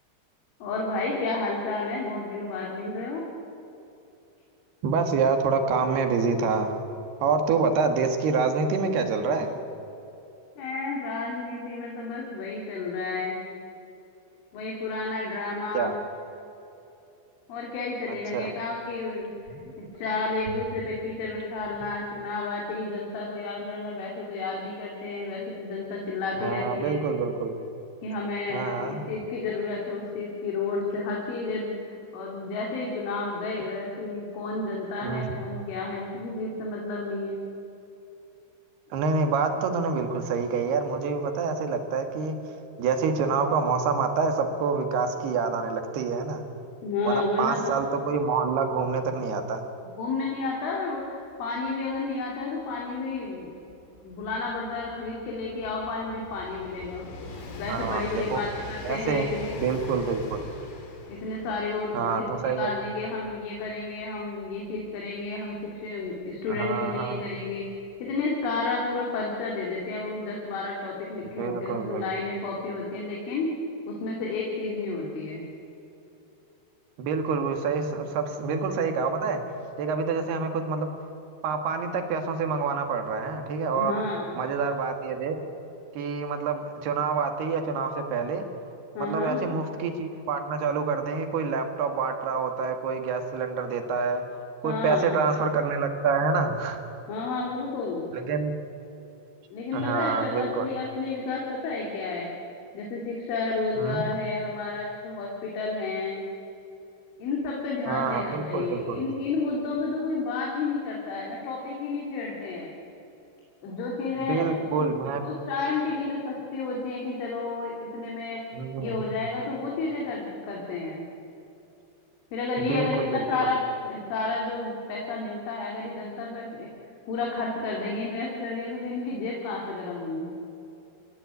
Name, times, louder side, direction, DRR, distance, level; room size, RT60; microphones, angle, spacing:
voice 1, 0.6-3.2 10.6-13.4 14.5-16.0 17.5-19.3 20.0-27.0 28.0-31.7 32.1-37.4 46.8-47.6 50.0-53.5 54.0-57.1 57.6-59.5 61.1-67.7 68.0-73.5 73.9-75.5 83.8-84.4 89.0-89.4 94.6-95.2 97.1-98.1 99.5-102.3 102.7-106.2 107.2-112.7 113.6-114.9 115.2-118.4 118.8-121.0 122.3-126.7 127.1-130.3, left 3 dB, 85° left, -2 dB, 5.2 m, -31 dB
voice 2, 4.8-6.7 7.2-9.5 15.7-16.0 18.1-18.5 26.4-27.5 28.5-29.0 35.0-35.3 38.9-42.4 42.8-46.4 47.1-49.6 57.7-58.4 58.8-59.3 59.6-60.5 61.9-62.7 66.5-67.2 71.4-72.0 77.0-79.4 79.8-80.9 81.4-84.0 84.3-85.4 85.9-88.4 89.0-94.2 94.6-96.8 98.1-98.6 99.7-100.7 103.8-104.0 107.9-109.0 114.2-115.3 118.5-119.0 122.6-123.5, right 5 dB, 65° right, 6 dB, 3.6 m, -27 dB
sound 1, 18.1-18.2 18.7-18.8 19.2-20.0 20.4-22.7 22.9-23.0, right 2 dB, 35° right, 2.5 m, -45 dB
Train, 51.3-67.9 68.9-69.0, left 3 dB, 70° left, 5.1 m, -44 dB
28.5 x 16.0 x 9.6 m, 2.9 s
omnidirectional pair, 5.4 m